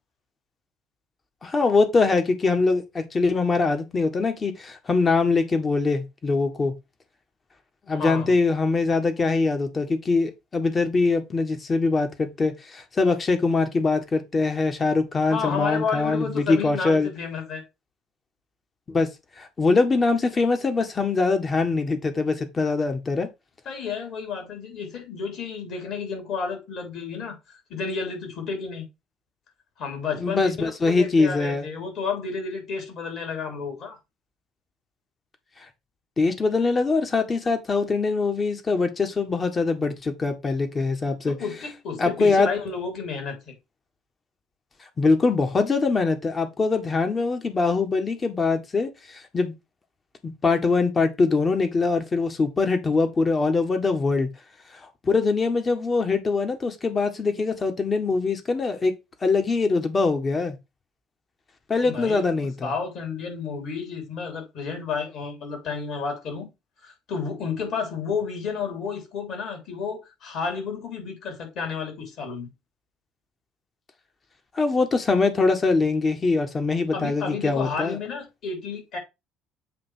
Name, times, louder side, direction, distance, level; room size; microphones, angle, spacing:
voice 1, 1.4-6.7 7.9-17.1 18.9-19.1 19.4-23.3 30.2-31.7 36.2-41.4 42.0-42.5 45.0-49.5 50.2-54.3 55.0-58.9 59.2-60.6 61.7-62.7 74.5-78.0, left 3 dB, 30° left, 1.6 m, -23 dB
voice 2, 7.9-8.4 15.3-17.6 23.6-28.9 29.8-34.0 41.3-43.5 61.8-66.5 66.8-72.5 76.9-79.0, left 5 dB, 55° left, 3.1 m, -31 dB
7.7 x 3.0 x 4.6 m
figure-of-eight pair, 55°, 0 cm